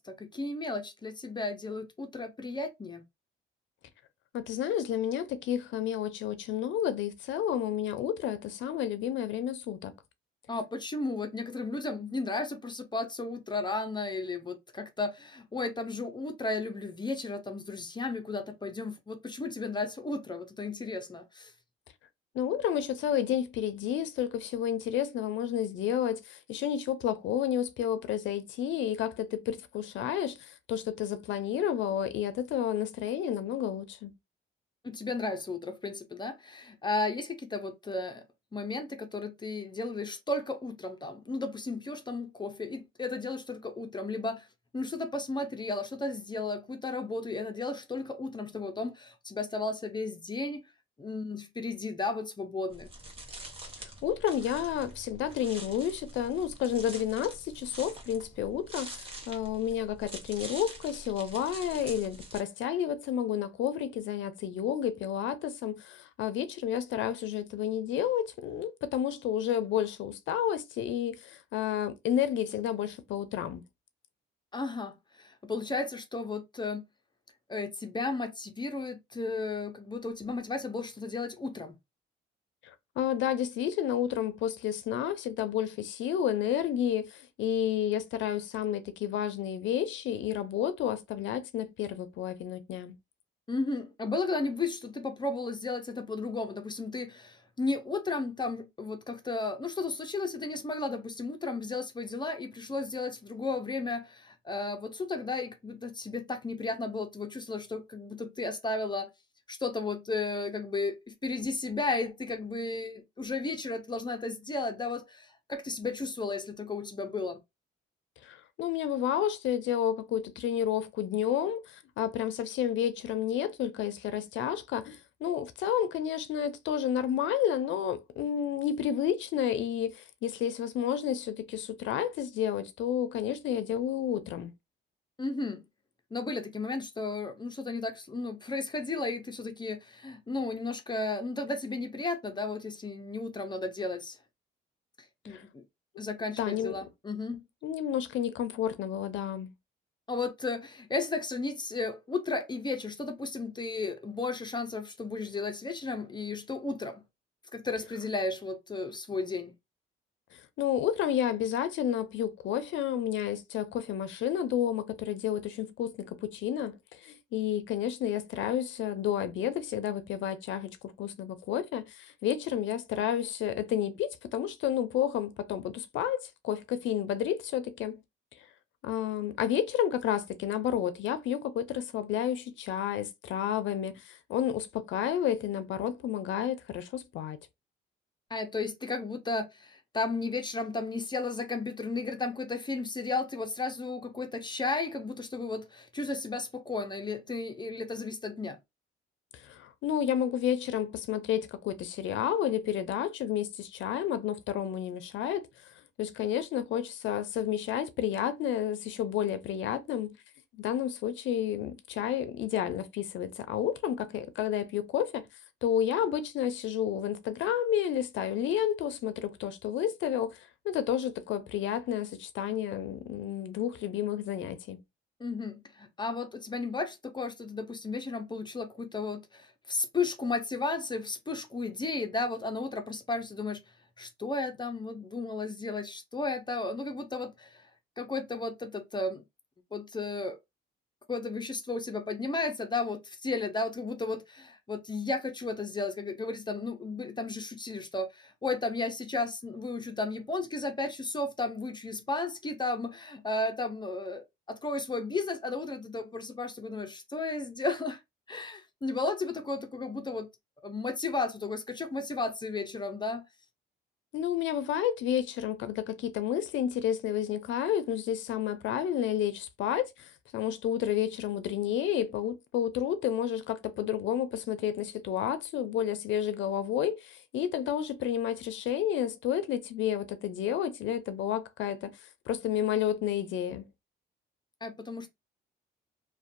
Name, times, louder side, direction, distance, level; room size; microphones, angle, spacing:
voice 1, 0.0-3.0 10.5-21.5 34.8-38.2 38.5-44.5 44.7-50.6 51.0-52.9 74.5-76.8 77.5-81.7 93.5-109.1 109.5-117.4 135.2-135.6 136.1-144.2 145.3-145.6 146.0-147.4 150.1-157.0 157.5-159.5 188.3-198.6 225.2-233.6 234.0-237.7 238.0-239.2 239.7-240.4 241.1-258.0 258.3-260.3 260.6-263.2 284.6-285.1, left 3 dB, 20° left, 0.5 m, -34 dB
voice 2, 4.3-9.9 22.3-34.1 53.8-73.6 82.6-92.9 118.2-134.5 145.2-145.4 146.4-146.7 147.6-149.5 160.6-178.0 178.8-187.4 199.3-205.5 206.0-210.2 210.5-215.3 215.6-220.4 220.6-224.8 264.1-281.9 282.3-283.6, left 10 dB, 75° left, 0.4 m, -31 dB
sound 1, 52.7-62.4, right 1 dB, 30° right, 1.0 m, -45 dB
2.5 x 2.1 x 2.5 m
cardioid pair, 90°, 20 cm